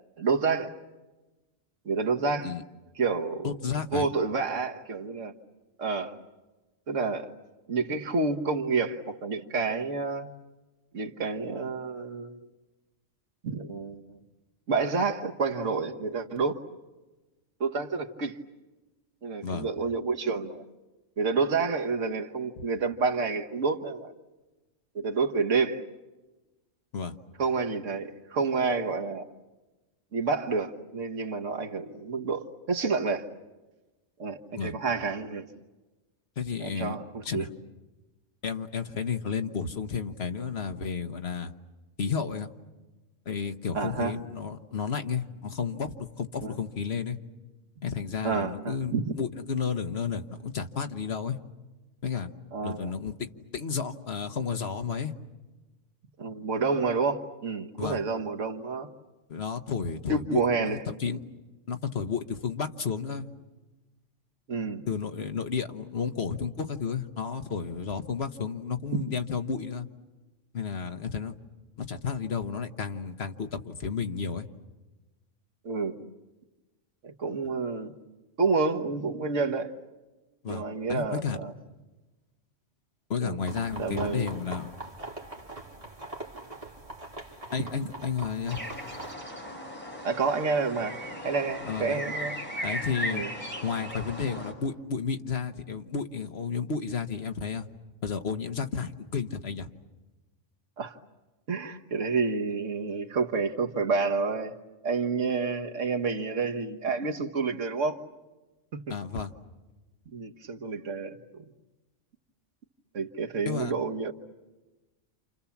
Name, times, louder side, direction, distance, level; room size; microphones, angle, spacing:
voice 1, 0.2-0.8 1.9-2.5 3.0-3.5 3.9-5.3 5.8-6.2 6.9-7.3 7.7-10.3 10.9-12.5 13.4-14.2 14.7-16.6 17.6-18.4 19.2-20.6 21.2-24.1 25.0-25.8 27.4-29.3 30.1-33.3 34.2-35.5 36.6-37.5 43.7-44.2 46.4-46.6 48.2-49.1 52.5-52.9 56.2-58.9 60.1-61.2 64.5-64.8 75.7-76.0 77.0-77.9 78.4-79.7 80.5-81.5 83.2-83.4 83.8-84.3 90.0-91.0 91.2-92.4 93.1-93.3 100.8-101.0 101.5-104.5 104.8-108.0 108.7-109.0 110.1-111.4 112.9-114.1, right 4 dB, 90° right, 1.7 m, -29 dB
voice 2, 3.4-4.1 19.4-19.7 26.9-27.1 34.5-34.7 36.4-36.9 37.2-37.5 38.4-41.5 42.0-42.5 43.2-47.2 47.8-51.4 52.0-52.3 52.6-55.1 57.8-58.0 59.3-61.2 61.7-63.3 64.9-69.9 70.5-71.3 71.8-74.5 80.4-80.6 80.9-81.4 83.1-84.7 87.5-88.6 91.7-92.0 92.6-93.2 93.6-97.7 98.0-99.7 108.9-109.3 113.4-113.7, left 6 dB, 60° left, 1.4 m, -32 dB
sound 1, 83.4-89.1, right 2 dB, 30° right, 3.2 m, -42 dB
Bluetit sparrows blackbird audio, 88.5-94.5, equal, 10° left, 5.3 m, -37 dB
29.0 x 29.0 x 7.2 m
omnidirectional pair, 1.2 m